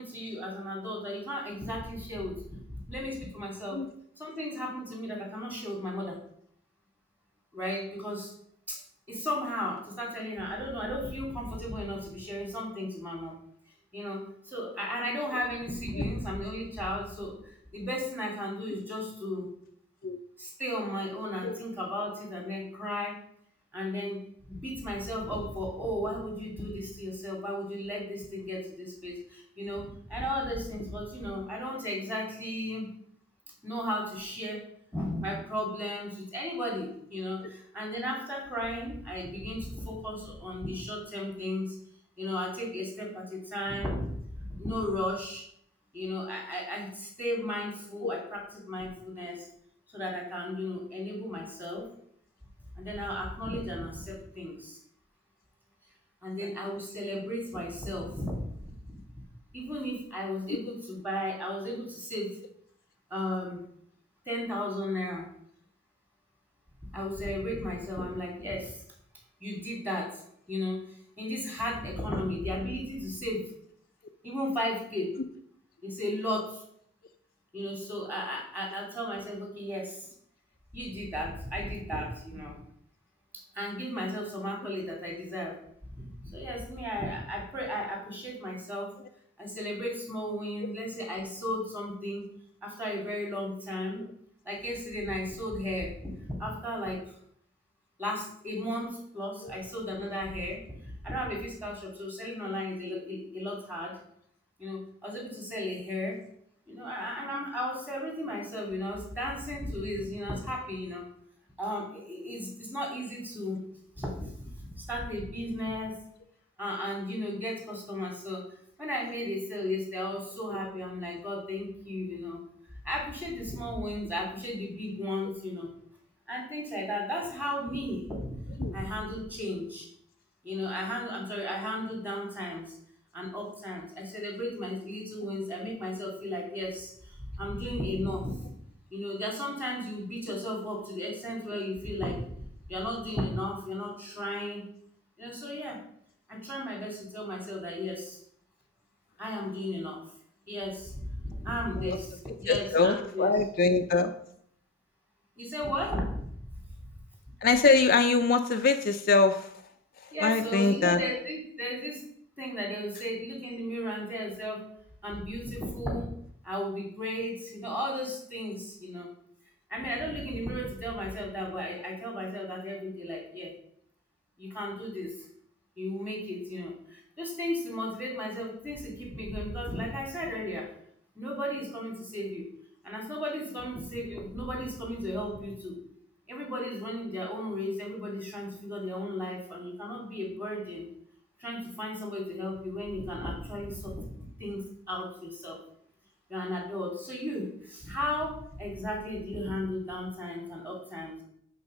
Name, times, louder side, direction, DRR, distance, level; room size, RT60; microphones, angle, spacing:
voice 1, 0.0-3.8 4.2-6.2 7.5-8.3 8.7-8.8 9.1-13.4 13.9-17.3 17.7-19.5 20.4-23.2 23.7-32.9 33.6-34.7 34.9-41.7 42.2-44.1 44.3-45.4 45.9-49.5 49.9-51.9 52.7-54.8 56.2-59.0 59.5-62.4 63.1-63.7 64.3-65.3 66.9-68.8 69.4-70.2 70.5-73.5 74.2-75.2 75.8-76.6 77.5-80.1 80.7-82.6 83.5-88.9 89.4-92.2 92.6-94.0 94.4-97.2 98.0-104.0 104.6-106.2 106.7-111.0 111.6-113.6 114.0-116.0 116.6-118.5 118.8-122.4 122.8-125.7 126.3-129.9 130.4-132.8 133.1-138.4 138.9-142.3 142.7-144.6 145.2-145.8 146.3-148.2 149.2-150.0 150.5-153.4 155.4-156.6 160.1-162.0 162.4-164.7 165.0-166.1 166.4-169.1 169.7-173.5 174.4-175.2 175.8-180.7 181.1-182.5 182.8-185.8 186.3-190.9 191.4-194.1 194.4-195.6 196.3-201.2, left 1 dB, 10° right, -1 dB, 2.7 m, -35 dB
voice 2, 152.5-154.1 157.4-159.5 160.0-161.0, left 4 dB, 50° left, 6 dB, 0.5 m, -24 dB
8.3 x 4.1 x 6.3 m, 0.66 s
head